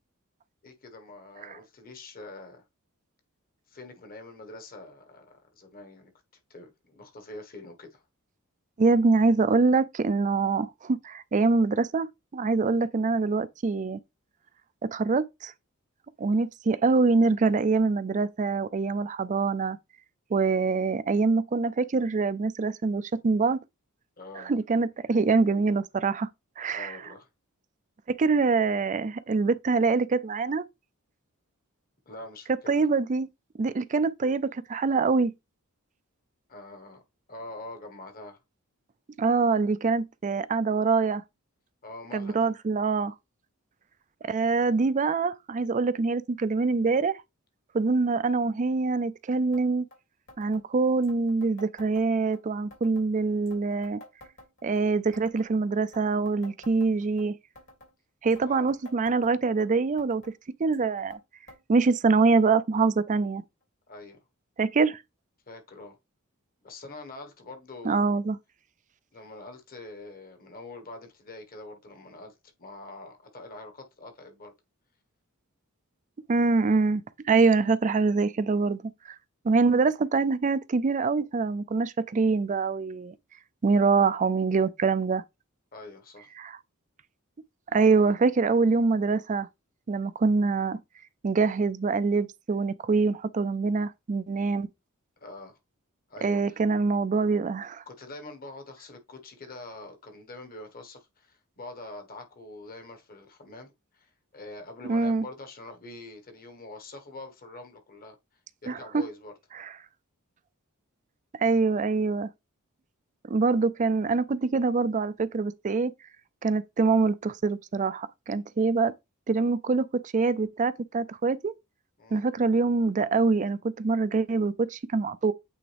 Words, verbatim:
ايه كده ما قلتليش آه، فينك من ايام المدرسة آه، زمان يعني كنت بت- مختفية فين وكده. يا ابني عايزة أقولك إنه أيام المدرسة، عايزة أقولك إن أنا دلوقتي اتخرجت ونفسي قوي نرجع لأيام المدرسة وأيام الحضانة وأيام ما كنا فاكر بنسرق سندوتشات من بعض. اه. دي كانت أيام جميلة الصراحة. اه والله. فاكر آه، البت هلاء اللي كانت معانا؟ لا مش كانت فاكرها. طيبة دي دي اللي كانت طيبة، كانت في حالها قوي. اه اه اه جمعتها. اه، اللي كانت آه، قاعدة ورايا. اه كانت مالها بتقعد كده. في ال- اه آه، دي بقى عايزة اقولك ان هي لسه مكلماني امبارح. فضلنا انا وهي نتكلم عن كل الذكريات وعن كل ال- آه، الذكريات اللي في المدرسة والكيجي. هي طبعا اه وصلت معانا لغاية إعدادية، ولو تفتكر آه، مشيت الثانوية بقى في محافظة تانية. ايوه فاكر؟ فاكر اه. بس انا نقلت برضو اه والله. لما نقلت آه، من اول بعد ابتدائي كده برضو لما نقلت مع قطع العلاقات اتقطعت برضو. امم ايوه، انا فاكرة حاجة زي كده برضه. وهي المدرسة بتاعتنا كانت كبيرة قوي، فما كناش فاكرين بقى قوي مين راح ومين جه والكلام ده. ايوه صح. ايوه، فاكر اول يوم مدرسة لما كنا نجهز بقى اللبس ونكويه ونحطه جنبنا وننام. اه ايوه. آه، كان الموضوع بيبقى كنت دايما بقعد اغسل الكوتشي كده، كان دايما بيبقى متوسخ، بقعد ادعكه دايما في الحمام آه، قبل ما انام امم برضه عشان اروح بيه تاني يوم واوسخه بقى في الرملة كلها، يرجع بايظ برضه. ايوه ايوه، برضو كان انا كنت كده برضو على فكرة، بس ايه، كانت ماما اللي بتغسله بصراحة. كانت هي بقى تلم كل الكوتشيات بتاعتي بتاعت اخواتي. انا مم. فاكرة اليوم ده قوي، انا كنت مرة جايبة الكوتشي كان مقطوع.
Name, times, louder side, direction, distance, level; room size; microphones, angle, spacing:
voice 1, 0.6-2.6 3.7-6.1 6.5-8.0 24.2-24.5 26.7-27.3 32.0-32.8 36.5-37.0 37.3-38.4 41.8-42.5 58.4-58.7 63.9-64.2 65.5-66.0 66.6-68.1 69.1-74.5 85.7-86.3 95.2-95.6 96.1-96.6 97.9-109.3 122.0-122.2, left 2 dB, 45° left, 1.4 m, -44 dB
voice 2, 8.8-12.1 12.3-14.0 14.9-15.5 16.2-19.8 20.3-23.6 24.4-26.3 26.6-27.0 28.1-30.7 32.7-33.3 33.6-35.3 39.2-41.2 42.1-43.1 44.2-47.1 47.7-49.8 50.4-54.0 54.6-57.4 58.2-60.2 60.6-61.2 61.7-63.4 64.6-65.0 67.8-68.4 76.3-77.0 77.3-79.1 79.4-83.1 83.6-85.2 86.4-86.6 87.7-89.5 89.9-90.8 91.2-94.7 96.2-97.8 104.9-105.2 108.7-109.0 109.6-109.7 111.3-112.3 113.3-115.9 116.4-118.9 119.3-121.5 122.1-125.3, right 4 dB, 35° right, 0.4 m, -24 dB
sound 1, 49.5-49.6 49.9-50.0 50.3-50.6 51.0-52.4 52.7-53.1 53.5-54.8 55.1-55.5 55.9-57.2 57.6-57.9 58.3-59.7 60.0-60.3 60.7-61.2 61.5-61.6 61.9-62.0 62.7-62.8 63.6-63.7, left 1 dB, 60° left, 2.6 m, -51 dB
8.5 x 3.4 x 3.4 m
head